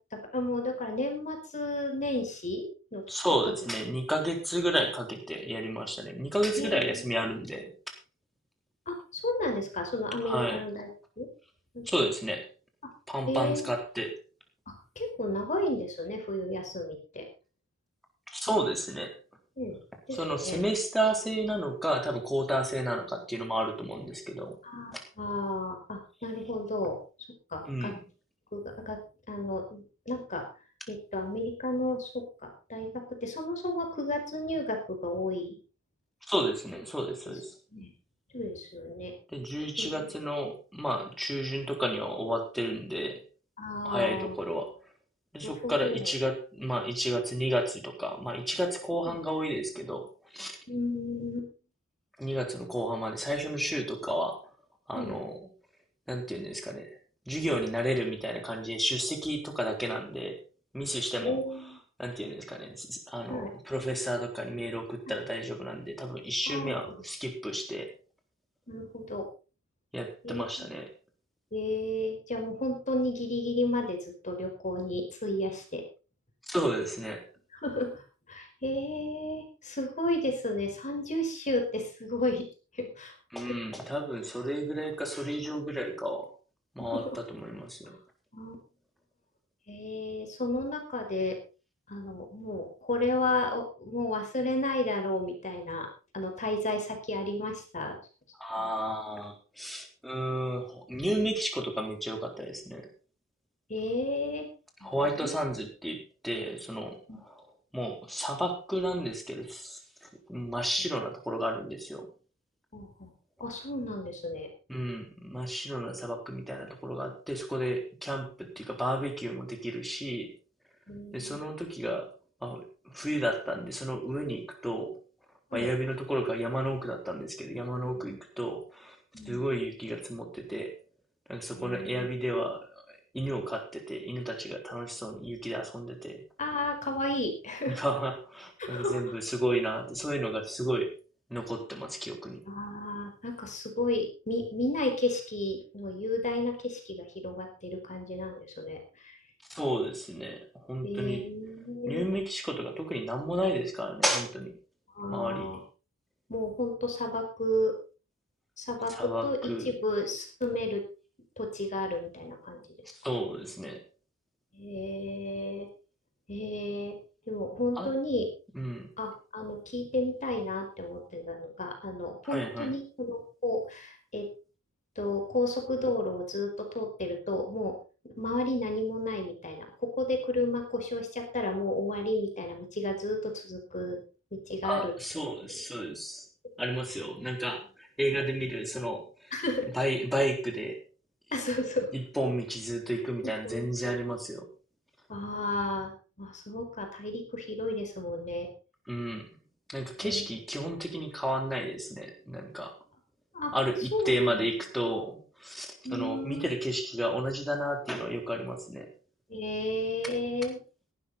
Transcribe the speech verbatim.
だから、もうだから年末年始のそうですね。にかげつぐらいかけてやりましたね。にかげつぐらい休みあるんで。あ、そうなんですか。そのアメリカの大学、はい、そうですね。パンパン使って、えー、あ、結構長いんですよね、冬休みって。そうですね。うん、ですね。そのセメスター制なのか、多分クォーター制なのかっていうのもあると思うんですけど。ああ、あ、なるほど。そっか。うん、ががあのなんか、えっと、アメリカのそっか大学ってそもそもくがつ入学が多い。そうですね、そうです、そうです。そうですよね。で、じゅういちがつの、まあ、中旬とかには終わってるんで、早いところは。で、そこからいちがつ、まあ、いちがつ、にがつとか、まあ、いちがつこう半が多いですけど、うーんにがつの後半まで最初の週とかは、あの、なんていうんですかね、授業になれるみたいな感じで出席とかだけなんで、ミスしても、なんていうんですかね、あの、プロフェッサーとかにメール送ったら大丈夫なんで、多分いっ週目はスキップして、なるほど。やってましたね。えー、じゃあもう本当にギリギリまでずっと旅行に費やして。そうですね。えー、すごいですね。さんじゅっ週ってすごい。うん、多分それぐらいか、それ以上ぐらいかは回ったと思いますよ。えー、その中で、あの、もうこれはもう忘れないだろうみたいな、あの、滞在先ありました？ああ、うーん、ニューメキシコとかめっちゃ良かったですね。えホワイトサンズって言って、その、もう砂漠なんですけど、真っ白なところがあるんですよ。ー、あ、そうなんですね。うん、真っ白な砂漠みたいなところがあって、そこでキャンプっていうかバーベキューもできるし、うで、そん、の時が、あ、冬だったんで、その上に行くと、まあ、うん、槍のところが山の奥だったんですけど、山の奥行くと、すごい雪が積もってて、なんかそこのエアビでは犬を飼ってて、犬たちが楽しそうに雪で遊んでて、ああ、かわいい。なんか全部すごいなって、そういうのがすごい残ってます、記憶に。ああ、なんかすごい見、見ない景色の雄大な景色が広がっている感じなんですね。そうですね、本当に、ニューメキシコとか特になんもないですからね、本当に、周りに。ああ、もうほんと砂漠、砂砂漠と一漠、部住める土地があるみたいな感じですか？そうですね。へえええでも本当あ、に、うん、あ、あの、聞いてみたいなって思ってたのが、あの、は本い当はい。にこの、こう、えっと、高速道路をずっと通ってると、もう周り何もないみたいな、ここで車故障しちゃったらもう終わりみたいな道がずっと続く道があるあ、ってそうです、そうです。ありますよ。なんか、映画で見る、その、バイ、バイクであ、そうそう。一本道ずっと行くみたいな、全然ありますよ。ああ、まあそうか、大陸広いですもんね。うん。なんか景色基本的に変わんないですね。なんか、ああ、る一定そうまで行くと、うその、見てん。る景色が同じだなっていうのはよくありますね。ええ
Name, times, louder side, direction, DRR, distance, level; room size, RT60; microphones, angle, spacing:
voice 1, 0.1-3.0 6.6-6.9 8.9-10.9 11.2-11.3 11.7-11.9 13.3-13.7 14.7-17.2 19.6-19.8 20.1-20.6 24.6-27.0 27.5-28.0 28.5-29.0 29.3-30.4 30.9-35.6 37.7-37.9 38.3-39.1 39.8-40.1 43.6-44.3 45.4-46.1 49.1-49.2 50.7-51.5 54.9-55.2 61.2-61.8 63.3-63.5 66.5-67.0 68.7-69.2 70.2-70.7 71.5-75.8 77.6-78.0 78.3-82.5 82.7-83.1 83.5-83.6 86.8-87.2 88.3-88.5 89.7-91.4 91.9-95.9 96.1-98.0 98.6-98.7 103.7-104.5 104.8-105.3 107.1-107.2 112.7-113.1 113.4-114.5 120.9-121.4 125.5-125.7 127.8-128.2 129.1-129.5 131.5-132.1 136.4-137.8 138.6-139.0 142.4-148.8 149.0-149.1 150.8-152.1 154.9-155.6 156.3-157.8 158.6-160.8 161.4-162.6 164.5-165.7 166.3-167.0 167.3-168.3 169.0-174.3 175.0-177.7 178.0-184.0 184.3-184.9 189.3-189.7 191.3-191.9 193.4-193.9 195.1-198.5 200.0-200.2 203.3-203.5 203.9-204.4 205.8-206.5 209.3-210.6, left 1 dB, 35° left, 5 dB, 4.9 m, -33 dB
voice 2, 3.1-7.7 10.2-10.6 11.9-12.5 13.1-14.2 18.3-19.2 20.1-24.6 24.9-25.0 27.7-28.0 36.3-37.5 39.3-43.2 43.8-44.8 45.3-50.1 50.3-50.6 52.2-54.4 54.9-55.4 56.1-57.0 57.3-60.4 60.7-61.4 62.0-67.9 69.9-70.9 76.5-77.3 83.3-86.3 86.7-88.0 98.4-102.9 104.8-107.5 107.7-112.1 114.7-120.3 121.1-122.1 122.4-125.0 125.5-129.0 129.3-130.7 131.3-136.2 137.7-141.0 141.3-142.4 149.5-151.2 151.9-154.5 155.1-155.5 158.9-159.7 163.0-163.8 167.8-167.9 168.5-168.9 172.2-172.7 184.6-186.3 186.6-189.3 189.7-190.8 191.9-194.5 198.9-199.3 199.7-202.8 203.5-208.9, equal, ahead, 3 dB, 3.9 m, -32 dB
17.5 x 12.0 x 4.2 m, 0.34 s
head